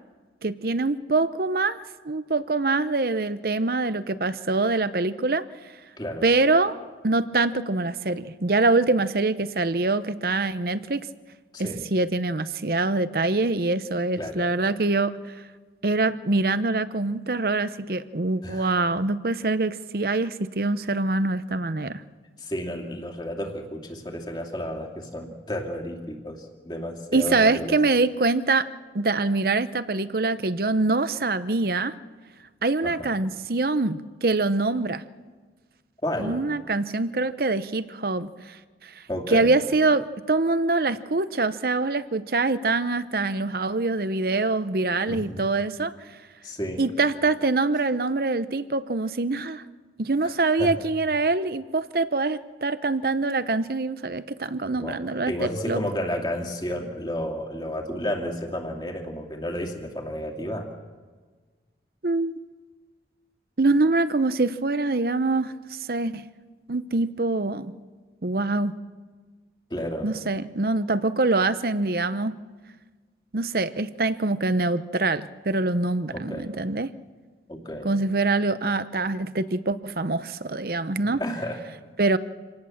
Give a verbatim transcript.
que tiene un poco más, un poco más de, del tema de lo que pasó de la película, claro. Pero no tanto como la serie. Ya la última serie que salió, que está en Netflix, sí, esa sí ya tiene demasiados detalles y eso es, claro. La verdad que yo era mirándola con un terror, así que, wow, no puede ser que sí haya existido un ser humano de esta manera. Sí, no, los relatos que escuché sobre ese caso, la verdad es que son terroríficos, demasiado. Y sabes que me di cuenta de, al mirar esta película que yo no sabía, hay una Ajá. canción que lo nombra. ¿Cuál? Una canción creo que de hip hop. Okay. Que había sido, todo el mundo la escucha, o sea, vos la escuchás y están hasta en los audios de videos virales uh-huh. y todo eso. Sí. Y tas, te nombra el nombre del tipo como si nada. Yo no sabía quién era él y vos te podés estar cantando la canción y no sabías que estaban nombrándolo. Y vos decís como que la canción lo, lo batulan de cierta manera, como que no lo dicen de forma negativa. Mm. Lo nombran como si fuera, digamos, no sé, un tipo, wow. Claro. No sé, no, tampoco lo hacen, digamos, no sé, está como que neutral, pero lo nombran, okay. ¿Me entendés? Okay. Como si fuera algo, ah, está este tipo famoso, digamos, ¿no? Pero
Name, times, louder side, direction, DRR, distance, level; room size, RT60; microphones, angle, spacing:
voice 1, 0.4-1.8 2.0-5.4 6.2-6.8 7.0-11.1 11.6-15.1 15.8-22.0 27.1-28.7 28.9-31.9 32.6-35.0 36.2-38.6 38.8-45.9 46.8-49.6 50.0-55.8 62.0-62.4 63.6-66.2 66.7-67.7 68.2-68.7 70.0-72.3 73.3-76.9 77.8-81.2 82.0-82.2, right 3 dB, 55° right, 13 dB, 0.8 m, -24 dB
voice 2, 11.5-11.9 14.1-14.5 18.4-18.8 22.4-27.8 32.8-33.1 36.0-36.4 39.1-39.5 45.1-45.5 46.4-46.8 50.2-50.7 54.7-55.0 55.3-60.7 69.7-70.1 76.1-76.5 77.5-77.9 81.0-81.6, equal, 25° left, 2 dB, 2.4 m, -32 dB
26.5 x 18.5 x 7.2 m, 1.4 s
head